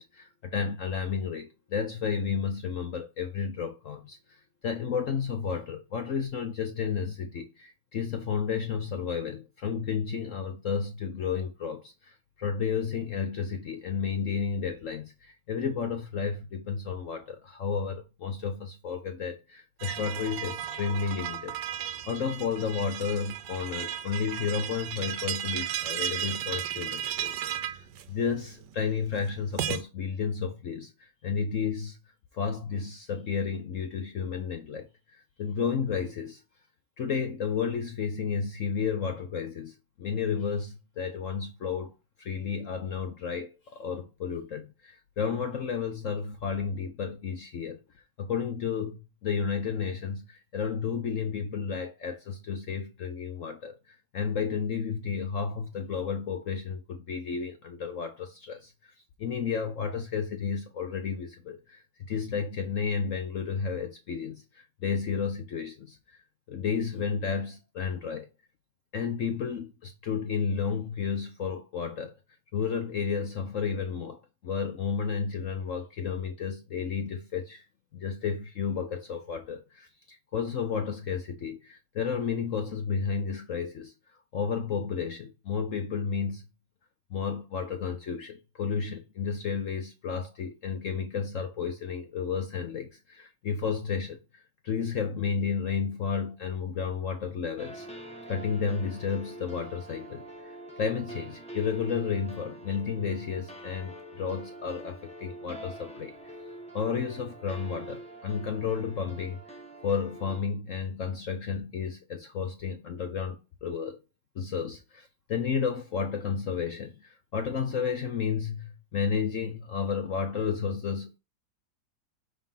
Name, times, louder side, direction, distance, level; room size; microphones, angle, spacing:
voice 1, 0.0-21.5 22.1-32.0 32.3-36.4 37.0-47.8 48.2-58.9 59.2-66.2 66.5-68.3 68.9-72.1 72.5-77.6 77.9-83.9 84.3-86.4 87.1-97.9 98.3-106.3 106.7-114.0 114.4-121.2, left 6 dB, 65° left, 0.8 m, -32 dB
sound 1, 19.8-29.8, right 10 dB, 65° right, 1.2 m, -35 dB
sound 2, 97.6-110.4, right 1 dB, 5° left, 0.8 m, -44 dB
5.5 x 3.8 x 5.6 m
omnidirectional pair, 2.2 m